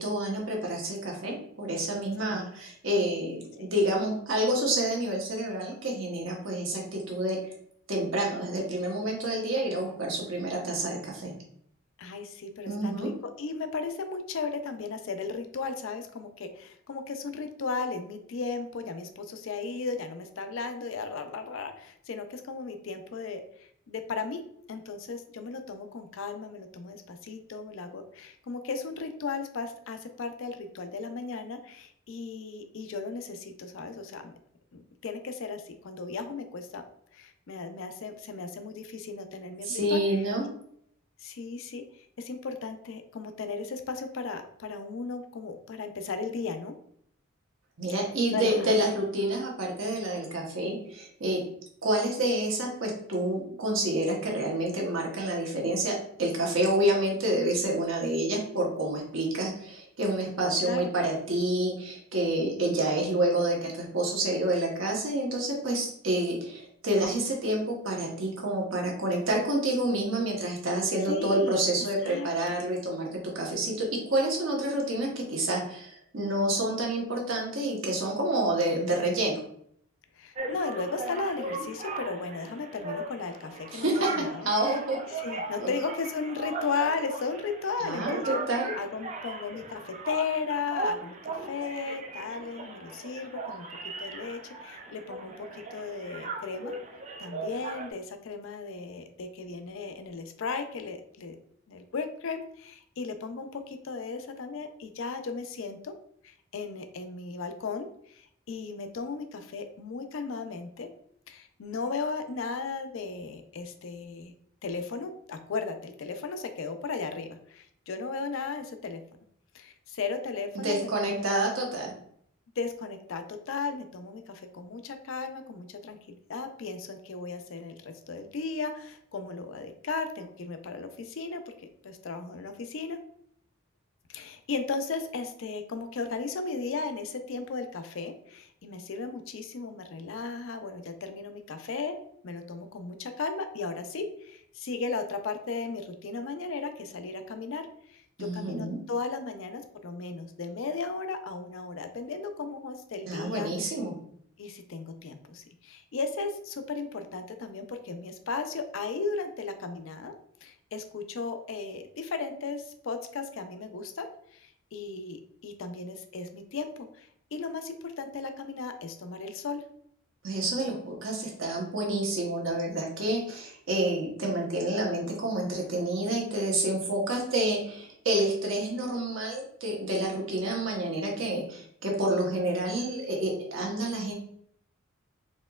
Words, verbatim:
van a prepararse el café por esa misma, eh, digamos, algo sucede a nivel cerebral que genera pues esa actitud de temprano, desde el primer momento del día, ir a buscar su primera taza de café. Ay, sí, pero es tan Ujú. rico. Y me parece muy chévere también hacer el ritual, ¿sabes? Como que, como que es un ritual, es mi tiempo, ya mi esposo se ha ido, ya no me está hablando, ya, ra, ra, ra, sino que es como mi tiempo de, de para mí. Entonces yo me lo tomo con calma, me lo tomo despacito, me lo hago, como que es un ritual, es pas- hace parte del ritual de la mañana y, y yo lo necesito, ¿sabes? O sea, me- tiene que ser así. Cuando viajo me cuesta, me, ha- me hace, se me hace muy difícil no tener mi ritual. Sí, ¿no? Sí, sí, es importante como tener ese espacio para para uno, como para empezar el día, ¿no? Mira, y de, de las Relajarse. rutinas, aparte de la del café, eh, ¿cuáles de esas pues tú consideras que realmente marcan la diferencia? El café obviamente debe ser una de ellas por cómo explicas que es un espacio muy Claro, para ti, que eh, ya es luego de que tu esposo se ha ido de la casa y entonces pues eh, te das ese tiempo para ti como para conectar contigo misma mientras estás haciendo todo el sí, proceso de exacto. prepararlo y tomarte tu cafecito. ¿Y cuáles son otras rutinas que quizás no son tan importantes y que son como de, de relleno? No, y luego está la del ejercicio, pero bueno, déjame termino con la del café que no he terminado. Ah, oh, Sí, no te digo que es un ritual, es un ritual. ah, ¿qué Entonces, tal? hago pongo mi cafetera, hago mi café, tales, me lo sirvo con un poquito de leche, le pongo un poquito de crema también, de esa crema de de que viene en el spray, que le le del whipped cream, y le pongo un poquito de esa también, y ya yo me siento en en mi balcón y me tomo mi café muy calmadamente. No veo a- nada de este teléfono. Acuérdate, el teléfono se quedó por allá arriba. Yo no veo nada de ese teléfono. Cero teléfono, cero Desconectada total. desconectar total. Me tomo mi café con mucha calma, con mucha tranquilidad. Pienso en qué voy a hacer el resto del día, cómo lo voy a dedicar. Tengo que irme para la oficina porque pues trabajo en una oficina. Y entonces, este, como que organizo mi día en ese tiempo del café y me sirve muchísimo, me relaja. Bueno, ya termino mi café, me lo tomo con mucha calma y ahora sí, sigue la otra parte de mi rutina mañanera, que es salir a caminar. Yo camino Ujú. todas las mañanas por lo menos de media hora a una hora, dependiendo cómo esté el Ah, día buenísimo. y si tengo tiempo, sí. Y ese es súper importante también porque en mi espacio, ahí durante la caminada, escucho eh, diferentes podcasts que a mí me gustan y, y también es, es mi tiempo. Y lo más importante de la caminada es tomar el sol. Pues eso de los podcasts está buenísimo, la verdad que eh, te mantiene la mente como entretenida y te desenfocas de el estrés normal de, de la rutina mañanera que, que por lo general eh, eh, anda la gente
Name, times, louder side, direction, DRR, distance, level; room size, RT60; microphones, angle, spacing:
voice 1, 0.0-7.4 7.9-11.3 12.7-13.1 39.6-40.4 47.8-51.4 51.8-79.4 83.7-84.1 84.4-85.0 85.6-85.7 87.8-88.7 120.6-121.9 148.2-148.8 153.1-153.9 170.2-184.1, right 1 dB, 70° right, -1 dB, 1.0 m, -28 dB
voice 2, 12.0-13.1 13.4-24.4 24.7-34.3 34.7-36.8 37.1-40.2 41.2-46.7 47.9-48.7 60.6-60.8 71.1-71.6 72.0-72.5 80.2-84.5 85.1-88.4 88.8-93.7 94.0-96.8 97.2-101.4 101.7-105.9 106.2-110.9 111.3-114.3 114.6-119.0 119.5-121.2 122.6-133.0 134.1-142.0 142.2-153.5 154.4-160.1 160.4-165.2 165.4-169.6, left 4 dB, 65° left, 8 dB, 0.4 m, -36 dB
sound 1, 80.3-97.9, right 3 dB, 35° right, 0.4 m, -38 dB
4.2 x 2.9 x 2.3 m, 0.66 s
head